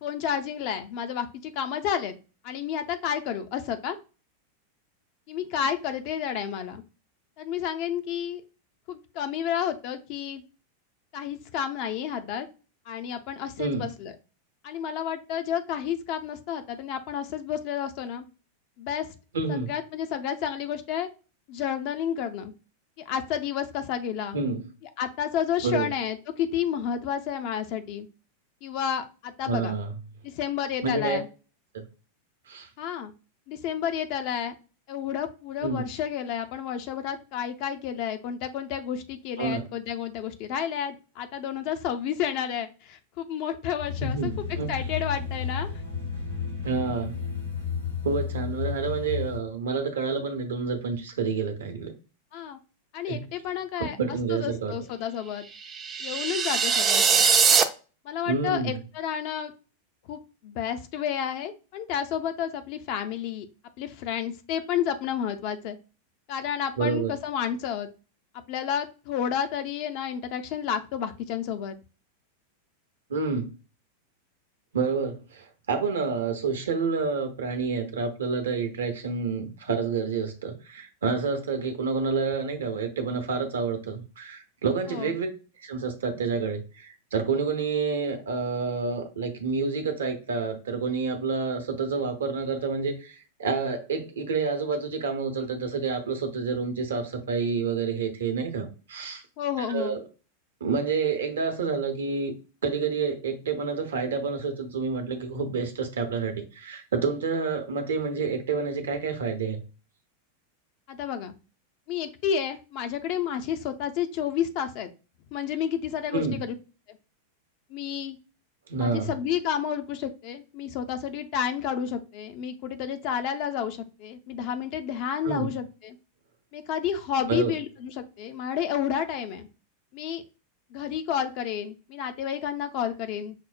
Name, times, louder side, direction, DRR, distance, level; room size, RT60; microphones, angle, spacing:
voice 1, 0.0-2.2 2.4-4.0 5.3-6.8 7.4-8.4 8.9-10.4 11.1-12.5 12.9-14.1 14.6-18.2 18.8-19.1 19.5-21.1 21.5-22.5 23.0-24.4 25.0-28.1 28.6-29.8 30.2-31.3 32.8-33.1 33.5-34.5 34.9-44.3 44.7-45.7 52.3-52.6 52.9-54.0 54.3-55.5 56.0-57.2 58.0-59.5 60.1-63.5 63.8-65.8 66.3-67.9 68.5-71.8 84.9-85.1 99.4-100.0 110.9-111.3 111.9-114.9 115.3-116.5 116.9-117.0 117.7-118.2 118.8-126.0 126.5-129.5 129.9-130.2 130.7-133.3, left 9 dB, 45° left, 8 dB, 0.4 m, -31 dB
voice 2, 13.6-13.9 19.3-19.7 24.3-24.7 25.6-25.9 29.5-29.9 30.8-31.2 31.7-31.8 32.5-32.7 35.6-35.9 39.4-39.6 44.0-44.7 46.6-47.2 48.0-51.9 53.1-53.2 53.8-54.7 58.3-58.8 66.8-67.1 73.1-73.5 74.7-85.3 85.6-99.2 99.6-100.0 100.6-102.3 102.6-109.6 116.1-116.4 118.7-119.1 125.2-125.5 127.3-127.5, right 5 dB, 65° right, 5 dB, 0.7 m, -28 dB
sound 1, 43.8-49.4, left 6 dB, 85° left, 1.3 m, -32 dB
sound 2, 55.6-57.6, right 6 dB, 25° right, 0.4 m, -21 dB
5.9 x 2.1 x 2.4 m, 0.34 s
figure-of-eight pair, 90°, 0 cm